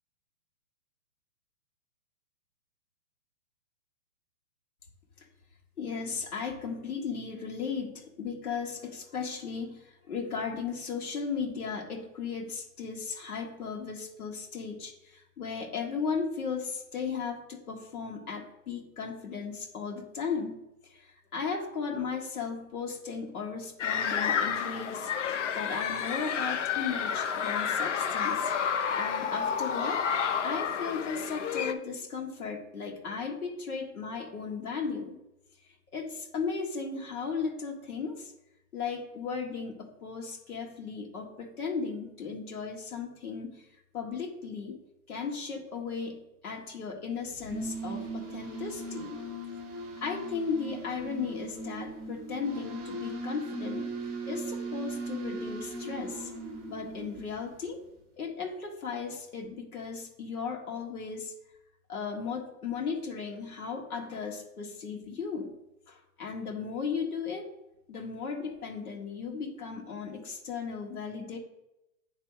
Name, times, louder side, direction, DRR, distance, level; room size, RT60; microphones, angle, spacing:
voice 1, 5.8-28.5 28.9-30.0 30.4-35.2 35.9-38.3 38.7-43.6 43.9-44.8 45.1-49.2 50.0-53.9 54.2-56.3 56.7-57.8 58.2-61.3 61.9-65.5 65.9-67.5 67.9-71.4, left 5 dB, 85° left, 0 dB, 1.8 m, -36 dB
sound 1, 23.8-31.7, left 7 dB, 55° left, 0.6 m, -30 dB
sound 2, 47.3-57.7, right 2 dB, 10° right, 1.0 m, -38 dB
9.0 x 3.3 x 4.7 m, 0.87 s
hypercardioid pair, 160°, 44 cm